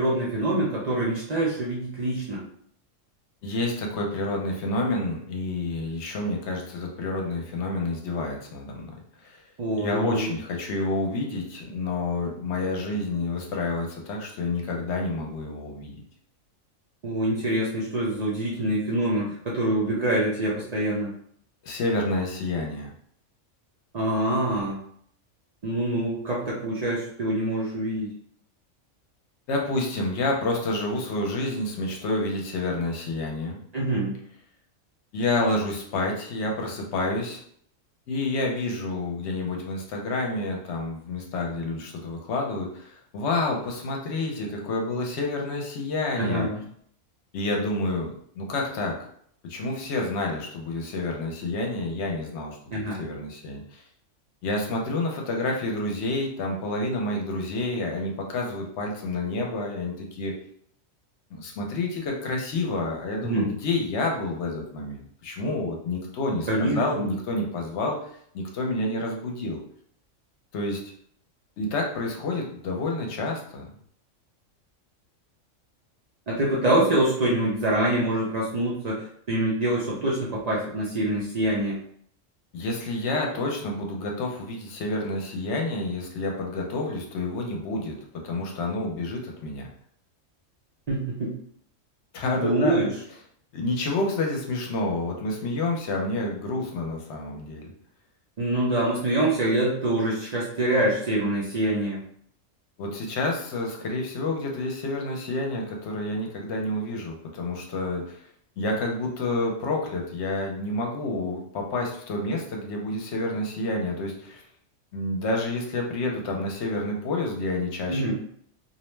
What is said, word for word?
Природный феномен, который мечтаешь увидеть лично. Есть такой природный феномен, и еще, мне кажется, этот природный феномен издевается надо мной. Я О, очень хочу его увидеть, но моя жизнь выстраивается так, что я никогда не могу его увидеть. о, интересно, что это за удивительный феномен, который убегает от тебя постоянно? Северное сияние. А, ну-ну, как так получается, что ты его не можешь увидеть? Допустим, я просто живу свою жизнь с мечтой увидеть северное сияние. Мгм. Я ложусь спать, я просыпаюсь, и я вижу где-нибудь в "Инстаграме", там, в местах, где люди что-то выкладывают: "Вау, посмотрите, какое было северное сияние!" Ага. И я думаю: "Ну как так? Почему все знали, что будет северное сияние, я не знал, что будет Ага. северное сияние?" Я смотрю на фотографии друзей, там половина моих друзей, они показывают пальцем на небо, и они такие: "Смотрите, как красиво!" А я думаю: Мгм. "Где я был в этот момент? Почему вот никто не сказал, Конечно. никто не позвал, никто меня не разбудил?" То есть и так происходит довольно часто. А ты пытался вот что-нибудь заранее, может, проснуться, что-нибудь делать, чтобы точно попасть вот на северное сияние? Если я точно буду готов увидеть северное сияние, если я подготовлюсь, то его не будет, потому что оно убежит от меня. Да-да-да. Думаешь? Ничего, кстати, смешного. Вот мы смеемся, а мне грустно на самом деле. Ну да, мы смеемся, где-то ты уже сейчас теряешь северное сияние. Вот сейчас, э, скорее всего, где-то есть северное сияние, которое я никогда не увижу, потому что я как будто проклят. Я не могу попасть в то место, где будет северное сияние. То есть, м, даже если я приеду там на Северный полюс, где они чаще Мгм.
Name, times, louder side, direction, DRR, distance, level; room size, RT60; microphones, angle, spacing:
voice 1, 0.0-2.4 9.6-10.3 17.0-21.1 23.9-24.8 25.6-28.1 33.7-34.2 46.2-46.6 52.7-53.1 63.2-63.5 66.5-67.2 76.3-81.8 90.9-91.4 92.3-92.9 98.4-102.0 117.9-118.1, right 1 dB, 55° right, -5 dB, 0.4 m, -25 dB
voice 2, 3.4-9.4 9.8-16.0 21.6-22.9 29.5-33.6 35.1-37.4 38.1-46.5 47.3-48.9 49.4-53.8 54.4-60.3 61.3-68.0 68.3-69.6 70.5-70.8 71.6-73.7 82.5-87.9 88.2-89.7 92.1-92.8 93.5-97.7 102.8-108.2 108.6-114.4 114.9-118.1, left 2 dB, 65° left, 1 dB, 0.8 m, -29 dB
2.5 x 2.1 x 3.1 m, 0.64 s
omnidirectional pair, 1.3 m